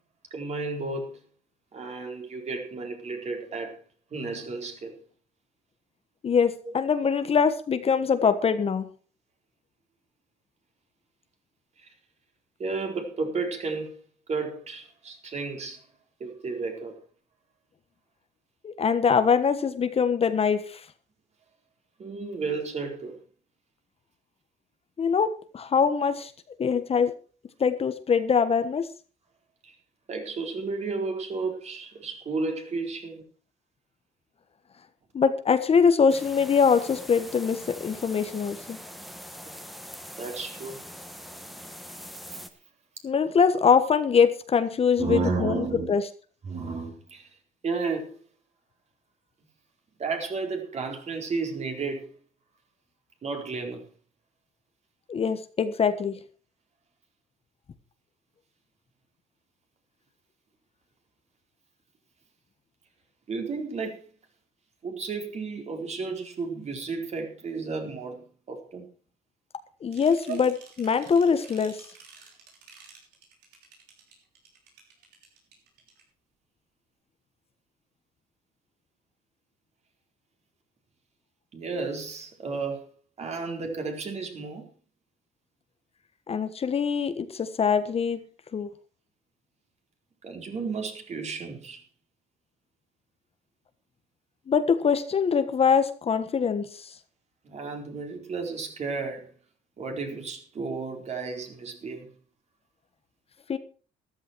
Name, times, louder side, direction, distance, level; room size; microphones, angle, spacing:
voice 1, 0.3-1.2 1.7-3.8 4.1-5.0 6.6-6.7 11.8-11.9 12.6-14.0 14.3-15.8 16.2-17.0 22.0-23.2 29.6-29.7 30.1-33.2 39.4-39.5 40.2-40.9 45.0-45.9 46.4-47.3 47.6-48.2 50.0-52.1 53.2-53.9 63.3-64.0 64.8-68.9 70.3-70.4 81.5-82.9 83.2-84.7 90.2-91.8 97.4-99.3 99.8-102.1, right 4 dB, 40° right, 4.3 m, -33 dB
voice 2, 6.2-8.9 18.6-20.8 25.0-26.3 26.6-27.1 27.6-28.9 35.1-38.8 43.0-46.0 55.1-56.2 69.8-70.5 70.8-71.8 86.3-88.2 88.5-88.7 94.5-96.9 103.5-103.6, left 6 dB, 35° left, 1.3 m, -23 dB
sound 1, 36.1-42.5, equal, ahead, 1.8 m, -43 dB
sound 2, 69.9-76.0, right 5 dB, 90° right, 6.6 m, -51 dB
14.0 x 13.0 x 4.6 m
cardioid pair, 110°, 17 cm